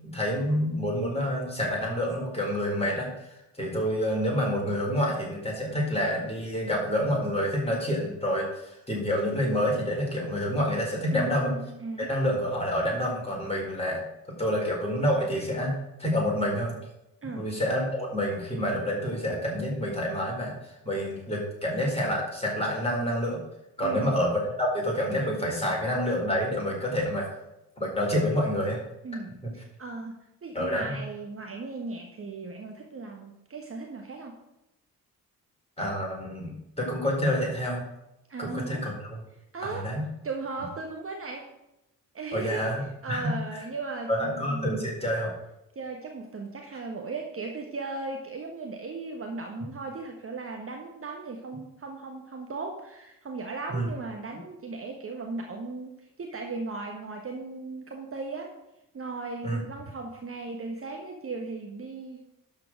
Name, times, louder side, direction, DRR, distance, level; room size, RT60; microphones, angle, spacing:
voice 1, 0.0-3.3 3.6-11.5 12.0-14.0 14.3-15.7 16.0-16.7 17.4-20.5 20.8-23.4 23.8-27.3 27.8-28.8 30.5-31.0 35.8-37.8 38.4-39.2 39.6-40.0 42.3-43.6 44.1-45.3 53.7-53.9 59.4-59.6, equal, 15° left, -2 dB, 4.5 m, -28 dB
voice 2, 11.1-12.1 17.2-17.5 23.8-24.2 29.0-30.2 30.4-34.4 38.3-38.8 39.5-39.9 40.2-41.5 42.1-42.7 43.0-44.9 45.7-58.5 58.9-62.2, right 3 dB, 30° right, 2 dB, 1.4 m, -37 dB
12.0 x 4.8 x 6.3 m, 0.88 s
figure-of-eight pair, 40°, 46 cm